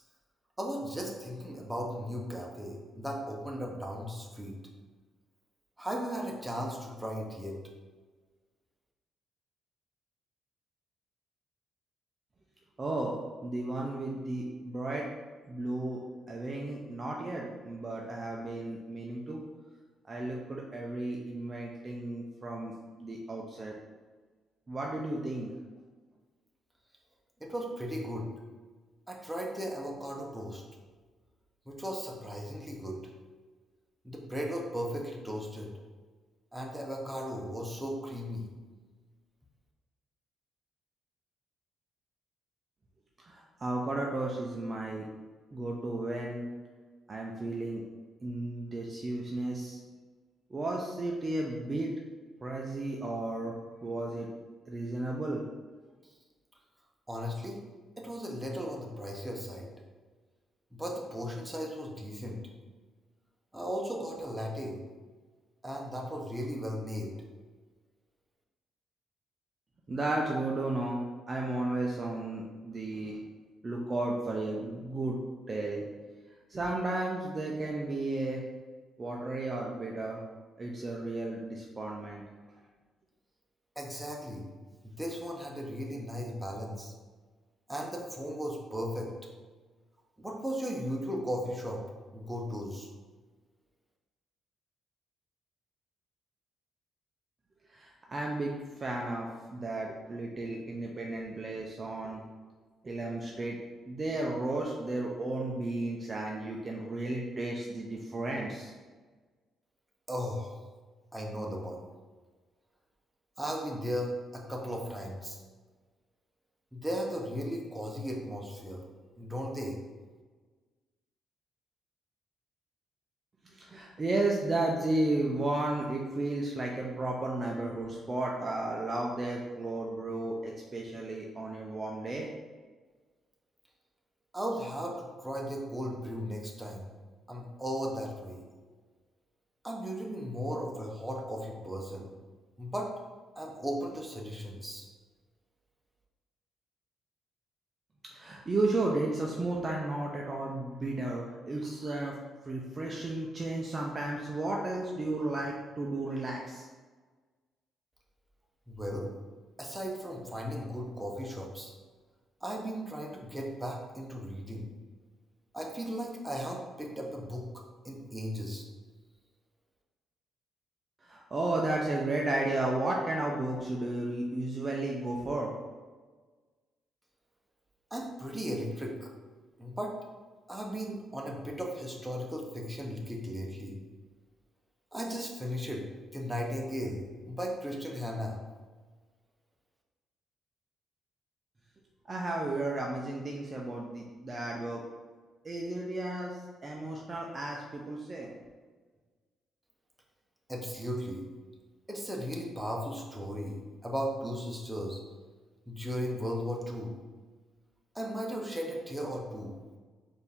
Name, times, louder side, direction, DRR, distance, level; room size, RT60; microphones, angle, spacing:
voice 1, 0.6-4.6 5.8-7.6 27.4-28.3 29.1-30.6 31.7-33.0 34.0-35.7 36.5-38.5 57.1-57.6 58.0-59.7 60.7-62.4 63.5-64.8 65.6-67.1 83.8-84.5 84.8-86.9 87.7-89.1 90.2-91.8 92.1-92.9 110.1-110.6 111.1-111.8 113.4-115.4 116.7-118.8 119.2-119.8 134.3-136.9 137.3-138.4 139.6-142.1 142.6-142.9 143.3-144.9 158.7-159.1 159.6-161.7 162.4-164.7 165.5-167.5 167.8-168.6 177.9-179.1 179.6-179.9 180.5-183.8 184.9-185.9 186.1-188.4 200.5-201.3 201.9-205.0 205.7-206.9 207.9-209.6, equal, 10° right, -1 dB, 0.8 m, -36 dB
voice 2, 12.8-13.1 13.4-15.1 15.5-16.0 16.3-19.4 20.1-22.7 23.0-23.7 24.7-25.5 43.2-45.1 45.5-46.4 47.1-47.8 48.2-49.8 50.5-51.9 52.4-53.5 53.8-54.3 54.7-55.4 69.9-71.0 71.3-73.2 73.6-75.2 75.5-75.9 76.5-78.4 79.0-80.2 80.6-82.2 97.7-102.2 102.8-103.6 103.9-108.7 123.5-132.3 148.1-152.1 152.5-156.7 171.0-175.5 192.1-194.8 195.4-196.3 196.6-198.3, right 2 dB, 30° right, -1 dB, 0.5 m, -33 dB
4.4 x 2.6 x 3.5 m, 1.4 s
cardioid pair, 90°, 0 cm